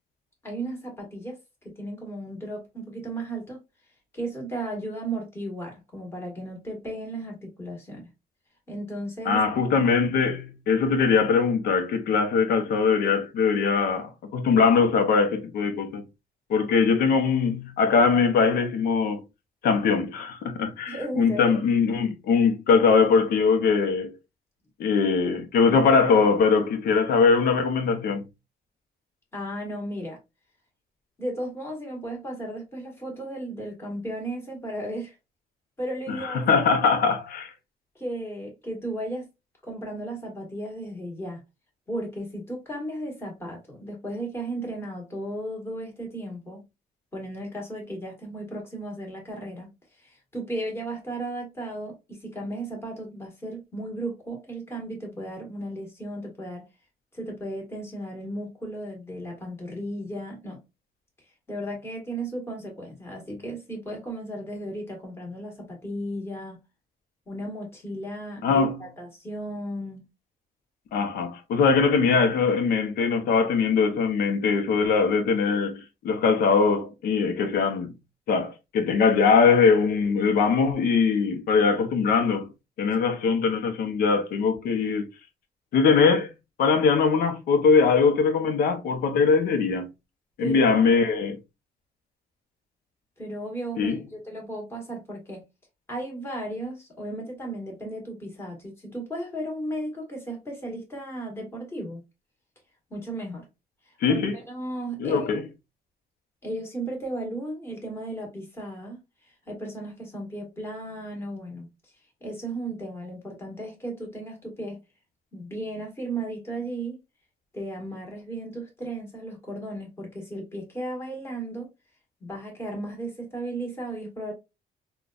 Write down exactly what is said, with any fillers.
Hay unas zapatillas que tienen como un drop un poquito más alto, que eso te ayuda a amortiguar, como para que no te peguen las articulaciones. Entonces, Ah, justamente eso te quería preguntar, ¿qué clase de calzado debería, debería acostumbrarme a usar para este tipo de cosas? Porque yo tengo un, acá en mi país le decimos champión, ¿en un, serio? cham- un, un- un calzado deportivo que, eh, que uso para todo, pero quisiera saber una recomendación. Ah, no, mira. De todos modos, si me puedes pasar después la foto del, del campeón ese para ver. Pero lo ideal sería que, que tú vayas comprando las zapatillas desde ya. Porque si tú cambias de zapato después de que has entrenado todo este tiempo, poniendo el caso de que ya estés muy próximo a hacer la carrera, tu pie ya va a estar adaptado y si cambias de zapato va a ser muy brusco el cambio y te puede dar una lesión, te puede dar, se te puede tensionar el músculo de, de la pantorrilla. No, de verdad que tiene sus consecuencias. Así que si puedes comenzar desde ahorita comprando la zapatilla, una mochila de Ah, hidratación. ajá. O sea, que no tenía eso en mente, no estaba teniendo eso en mente, eso de la, de tener los calzados y eh, que sean, o sea, que tenga ya desde un, el vamos y para ir acostumbrando. Tienes razón, tienes razón, ya tengo que ir. Si tenés para enviarme una foto de algo que recomendás, porfa, te agradecería. Pero obvio, Envíame, pero obvio, me- ¿sí? yo te lo puedo pasar porque hay varios, obviamente también depende de tu pisada. Si, si tú puedes ver a un médico que sea especialista deportivo, mucho mejor. Sí, Por lo sí, menos sí, ok. eh, ellos siempre te evalúan el tema de la pisada. Hay personas que son pie plano, bueno, eso es un tema. Lo importante es que tú tengas tu pie bien afirmadito allí, te amarres bien tus trenzas, los cordones, porque si el pie queda bailando, vas a quedar más desestabilizado y es probable.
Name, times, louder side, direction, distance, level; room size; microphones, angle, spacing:
voice 1, 0.4-1.4 1.6-3.6 4.1-8.1 8.7-9.4 20.9-21.6 29.3-30.2 31.2-35.2 35.8-36.7 38.0-39.3 39.6-41.4 41.9-46.6 47.1-49.7 50.0-56.6 57.1-60.6 61.5-66.6 67.3-70.0 90.4-90.8 93.2-95.4 95.9-102.0 102.9-103.4 103.9-105.3 106.4-109.0 109.5-111.7 112.2-114.8 115.3-117.0 117.5-121.7 122.2-124.3, right 1 dB, 15° left, 1.3 m, -35 dB
voice 2, 9.3-16.0 16.5-19.2 19.6-24.1 24.8-28.3 36.1-37.5 68.4-68.8 70.9-77.9 78.3-82.5 82.8-85.1 85.7-86.3 86.6-89.9 90.4-91.4 93.8-94.0 104.0-104.3 105.0-105.4, left 5 dB, 75° left, 0.7 m, -21 dB
3.8 x 2.3 x 2.3 m
cardioid pair, 150°, 16 cm